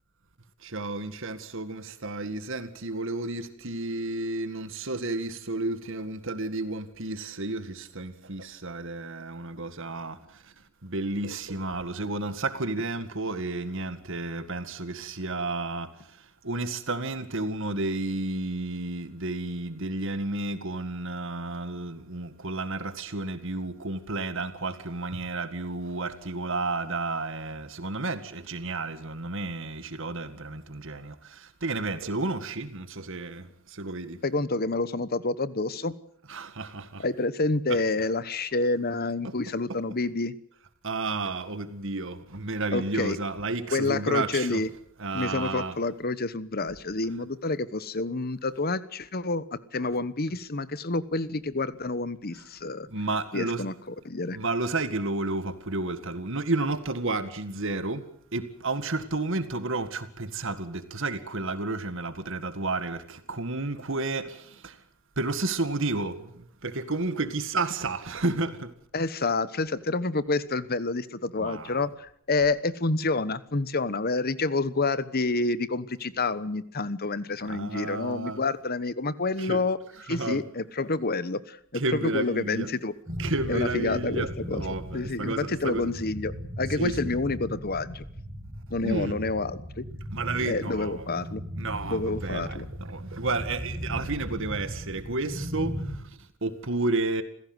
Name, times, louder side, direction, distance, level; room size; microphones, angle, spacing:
voice 1, 0.6-10.4 10.8-15.9 16.4-34.2 36.3-37.0 37.7-37.8 39.2-39.3 40.8-44.6 45.0-45.8 52.9-53.7 54.3-58.0 58.3-64.8 65.2-68.7 71.4-71.8 77.4-78.4 79.4-79.6 80.1-80.4 81.7-82.7 83.2-85.9 86.8-87.0 88.8-89.2 90.1-91.1 91.6-97.2, right 2 dB, 60° right, 2.0 m, -31 dB
voice 2, 34.2-35.9 37.0-40.3 42.7-43.2 43.7-44.7 45.1-52.9 53.3-54.4 68.9-79.8 80.1-82.9 83.5-84.6 84.9-88.0 88.7-89.9 90.4-91.4 91.9-92.6, left 3 dB, 45° left, 1.1 m, -28 dB
sound 1, 83.1-96.0, equal, 20° right, 7.7 m, -37 dB
27.5 x 16.5 x 8.0 m
head